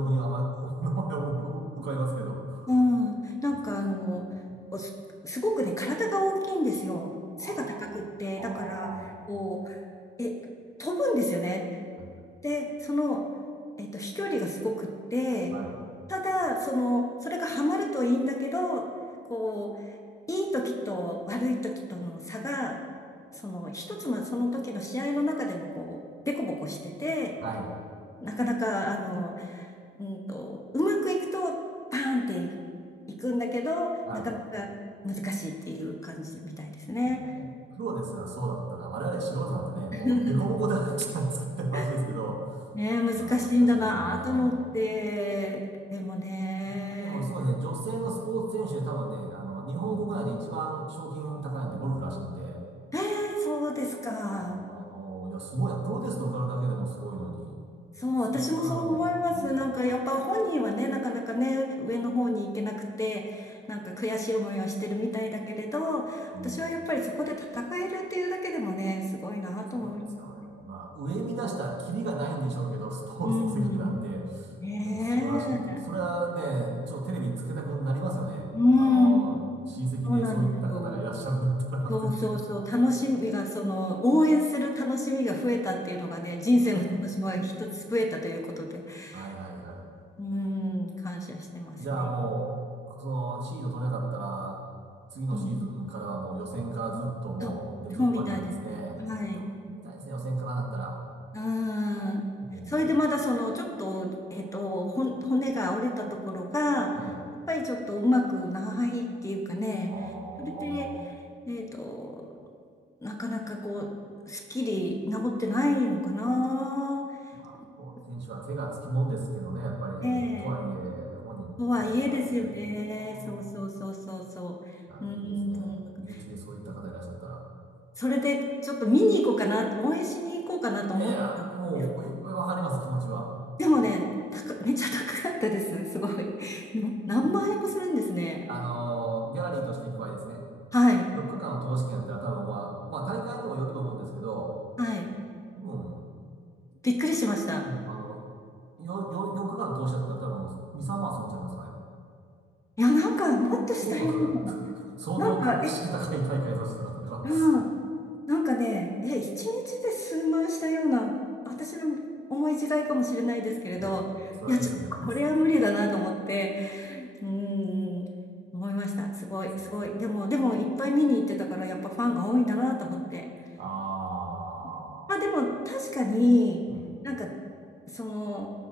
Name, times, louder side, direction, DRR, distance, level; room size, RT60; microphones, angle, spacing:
voice 1, 0.0-2.7 7.4-8.0 8.4-9.1 12.0-12.1 15.5-15.8 27.4-27.8 34.1-34.3 37.1-37.5 37.8-42.6 43.1-44.6 46.6-52.6 54.4-57.6 58.6-59.0 59.3-59.7 66.3-66.6 69.7-74.5 74.8-78.5 78.8-79.3 79.7-82.6 89.1-89.9 91.7-92.5 92.9-94.6 95.1-99.0 99.7-101.0 102.4-102.8 106.9-107.2 109.9-111.0 117.4-122.6 123.0-123.5 124.9-127.4 130.9-133.3 138.5-140.4 141.1-144.5 145.6-146.0 147.6-148.2 148.8-151.7 153.8-154.6 155.0-157.5 163.8-164.0 164.4-165.0 169.3-169.8 173.6-175.1 176.7-176.8, right 2 dB, 65° right, -1 dB, 2.0 m, -33 dB
voice 2, 2.7-4.2 4.7-4.9 5.2-7.1 7.4-8.9 9.3-9.8 10.2-10.3 10.8-11.6 12.4-13.3 13.8-15.5 16.1-18.9 19.3-19.7 20.3-22.8 23.4-26.0 26.3-27.4 28.2-29.7 30.0-31.6 31.9-32.5 33.1-34.7 35.0-37.2 39.9-40.4 41.7-41.8 42.7-45.6 45.9-47.2 49.9-50.0 52.9-54.6 58.0-70.5 73.2-74.0 74.6-75.8 78.5-79.5 80.1-81.0 81.9-89.3 90.2-91.8 95.3-95.6 97.4-97.6 97.9-99.5 101.3-102.2 102.7-107.0 107.5-109.9 110.4-110.9 111.5-112.3 113.0-113.9 114.3-117.1 120.0-120.5 121.6-124.6 125.0-126.2 126.7-126.8 128.0-131.1 131.7-131.8 133.6-134.1 134.3-138.5 140.7-141.1 144.8-145.1 146.8-147.7 152.8-154.5 155.2-155.7 157.2-157.7 158.3-161.1 161.4-162.0 162.3-164.0 164.5-168.1 168.5-173.3 175.1-176.6 177.0-177.3 177.9-178.5, left 1 dB, 15° left, 2 dB, 1.2 m, -28 dB
20.0 x 6.6 x 2.8 m, 2.2 s
cardioid pair, 90°, 20 cm